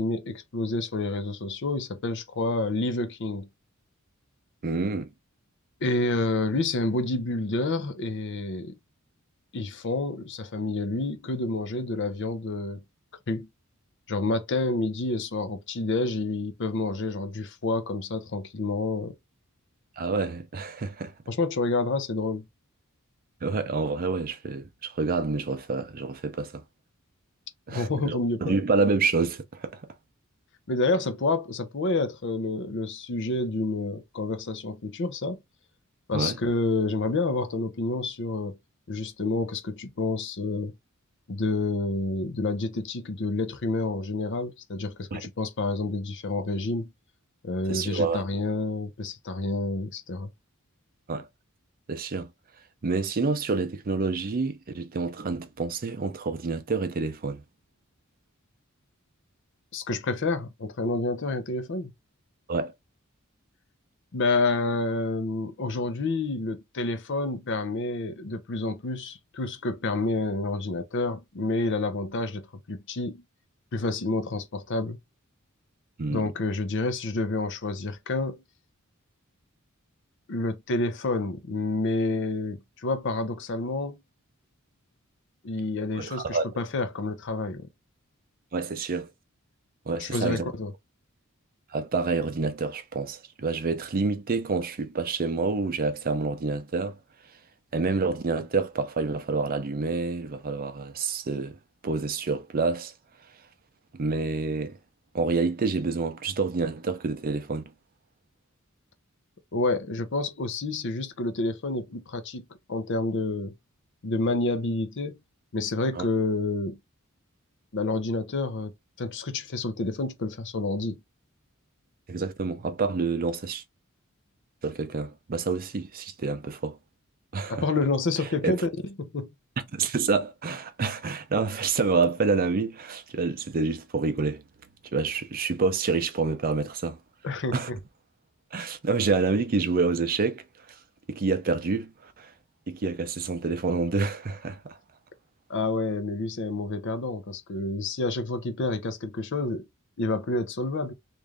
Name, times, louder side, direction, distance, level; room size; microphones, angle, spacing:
voice 1, 0.0-3.5 5.8-8.8 9.5-12.8 13.3-13.5 14.1-19.2 21.3-22.4 27.7-28.6 30.7-35.4 36.1-38.6 38.9-40.7 41.3-46.9 47.4-50.3 59.7-61.9 64.1-73.2 73.7-75.0 76.1-78.4 80.3-84.0 85.4-87.7 90.0-90.7 109.5-113.5 114.0-115.2 115.5-116.8 117.7-118.7 119.0-121.0 127.5-129.3 137.2-137.8 145.5-149.7 150.0-150.9, left 2 dB, 60° left, 0.6 m, -29 dB
voice 2, 4.6-5.1 20.0-21.1 23.4-26.6 27.7-29.8 36.1-36.4 45.1-45.2 47.7-48.2 51.1-51.3 51.9-52.3 52.8-57.4 62.5-62.7 76.0-76.2 86.0-86.5 88.5-89.1 89.9-90.5 91.7-97.0 97.7-101.6 101.8-102.9 103.9-104.8 105.1-107.6 116.0-116.1 122.1-123.6 124.6-126.8 127.3-127.6 128.4-128.6 129.7-134.4 134.9-137.0 137.5-137.7 138.5-140.4 141.1-142.3 142.7-144.8, right 4 dB, 45° right, 0.5 m, -28 dB
3.1 x 2.6 x 3.4 m
head